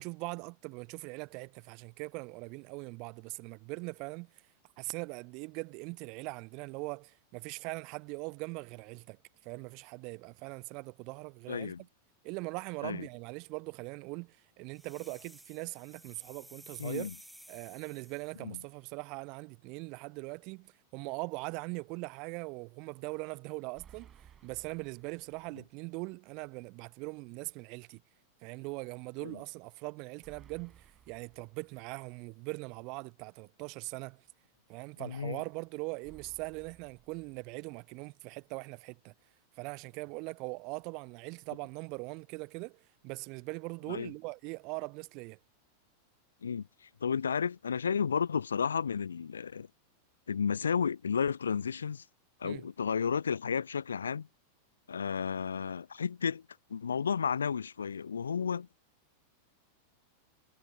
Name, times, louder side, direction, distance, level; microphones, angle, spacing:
voice 1, 0.0-4.3 4.8-11.7 12.2-17.1 17.5-28.0 28.4-34.2 34.7-39.1 39.6-45.4 52.4-52.7, right 28 dB, 45° right, 6.2 m, -41 dB
voice 2, 11.5-11.8 12.8-13.1 16.8-17.1 18.4-18.6 29.2-29.4 35.0-35.4 43.9-44.1 46.4-46.6 47.0-49.7 50.3-52.0 52.4-54.3 54.9-56.4 56.7-58.7, left 6 dB, 70° left, 0.4 m, -32 dB
sound 1, 14.7-18.4, equal, ahead, 2.3 m, -54 dB
sound 2, 23.7-25.8 26.1-26.2 30.2-32.2 36.0-38.0, right 9 dB, 25° right, 4.4 m, -59 dB
figure-of-eight pair, 90°, 0 cm